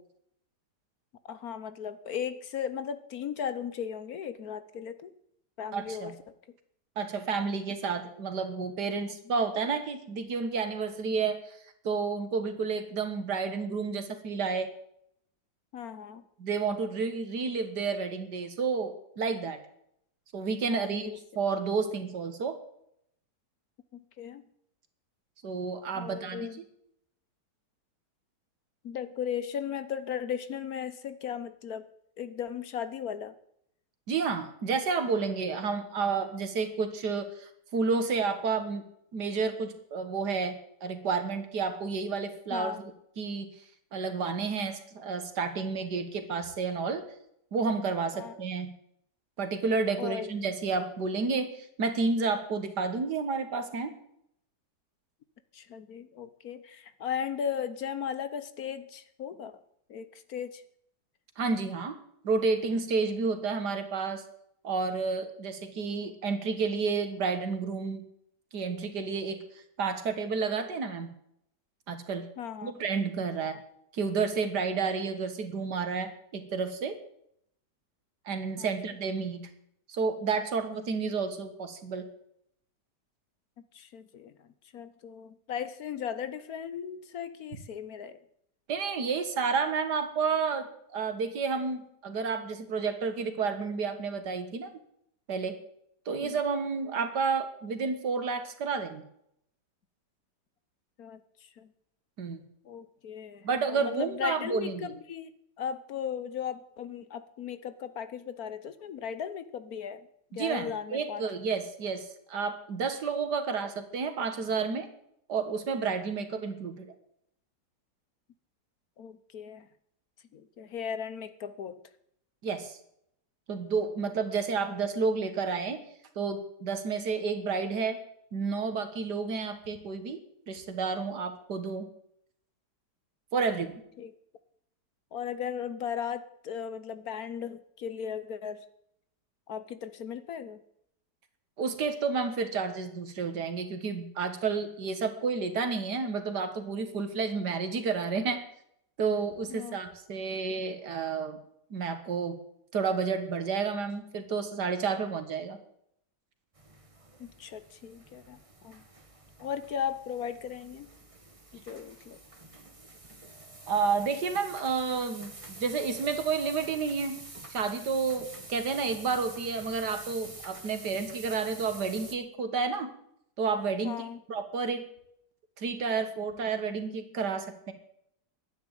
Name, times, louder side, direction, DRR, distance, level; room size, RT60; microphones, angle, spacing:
voice 1, 1.3-5.1 5.6-6.4 9.0-9.1 15.7-16.2 20.7-21.2 23.9-24.4 25.9-26.6 28.8-31.8 32.2-33.3 42.5-42.8 48.1-48.3 50.0-50.3 55.5-59.6 59.9-60.6 72.4-72.7 73.4-73.6 78.6-78.7 83.7-84.3 84.7-88.2 96.2-96.4 101.0-101.2 101.6-101.7 102.6-110.1 110.3-111.3 119.0-119.7 120.3-121.8 134.0-134.1 135.1-138.6 139.5-140.6 149.5-149.8 157.2-158.4 158.6-158.8 159.4-160.9 161.5-162.2 173.8-174.2, left 8 dB, 60° left, 13 dB, 1.3 m, -37 dB
voice 2, 5.7-6.1 7.0-11.4 11.8-14.7 16.4-19.6 20.3-22.6 25.4-26.7 34.1-38.8 39.1-43.5 43.9-47.0 47.5-48.7 49.4-53.9 61.4-62.0 62.2-64.2 64.6-68.0 68.5-69.4 69.8-71.1 71.9-72.3 72.6-73.6 73.9-76.9 78.3-79.4 79.9-82.1 88.7-94.7 95.3-95.6 96.1-99.0 102.2-102.4 103.4-104.9 110.3-114.9 115.3-116.9 122.4-122.8 123.5-125.8 126.2-128.0 128.3-130.2 130.5-131.9 133.3-133.7 141.6-148.4 149.0-151.4 151.7-152.4 152.7-155.6 163.7-167.2 167.5-172.9 173.4-174.8 175.6-177.7, right 5 dB, 70° right, 8 dB, 2.1 m, -30 dB
sound 1, 156.5-172.2, right 2 dB, 20° right, 1.5 m, -48 dB
11.5 x 9.5 x 9.1 m, 0.72 s
omnidirectional pair, 1.8 m